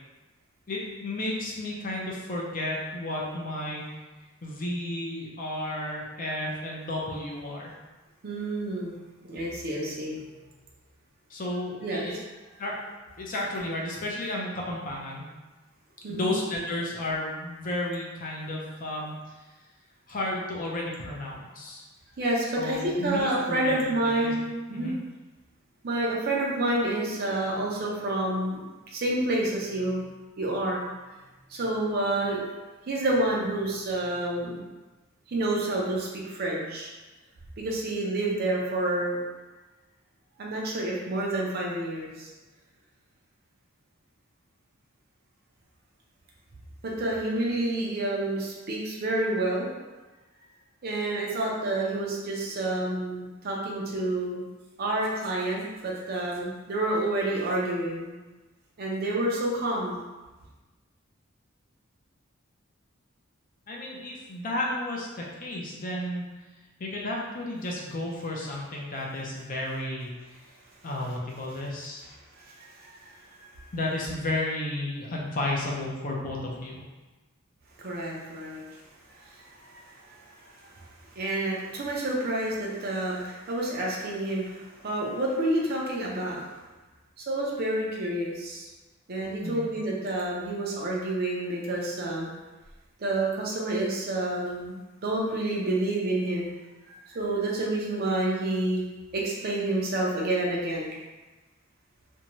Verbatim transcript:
it makes me kind of forget what my V, R, F, and W are. Mm, I see, I see. So it's Yes. ar- it's actually hard, especially on Kapampangan. Those Mm-hmm. letters are very kind of um, hard to already pronounce. Yes, but I So think you really uh, a friend of forget the names. mine, Mhm. my a friend of mine is uh, also from same place as you you are. So uh, he's the one who's um, he knows how to speak French because he lived there for I'm not sure if more than five years. But uh, he really um, speaks very well, and I thought uh, he was just um, talking to our client, but um, they were already arguing, and they were so calm. I mean, if that was the case, then you could actually just go for something that is very, uh, what do you call this? That is very advisable for both of you. Correct, correct. And to my surprise, that uh, I was asking him, uh, "What were you talking about?" So I was very curious, and he told me Mhm. that um, he was arguing because um, the customer is um, don't really believe in him. So that's the reason why he explained himself again and again.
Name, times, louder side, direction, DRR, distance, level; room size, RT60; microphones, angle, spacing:
voice 1, 0.7-3.9 4.4-7.7 11.3-12.2 12.6-12.7 13.2-15.3 16.1-19.3 20.1-21.8 22.6-24.3 24.7-25.0 63.7-66.2 66.8-70.1 70.8-72.0 73.7-76.8 89.4-89.7, left 1 dB, 40° left, -2 dB, 0.5 m, -32 dB
voice 2, 8.2-9.0 9.3-10.2 11.8-12.1 16.0-16.3 22.2-24.9 25.8-28.6 28.9-30.0 30.4-30.8 31.5-32.5 32.9-34.7 35.3-36.9 37.6-39.2 40.4-42.3 46.8-49.7 50.8-54.4 54.8-58.2 58.8-60.0 72.4-73.6 77.8-78.6 79.1-80.7 81.2-86.4 87.2-88.7 89.1-92.3 93.0-94.7 95.0-96.5 96.9-98.8 99.1-100.9, right 1 dB, 50° right, -3 dB, 0.6 m, -29 dB
2.6 x 2.2 x 2.9 m, 1.2 s
head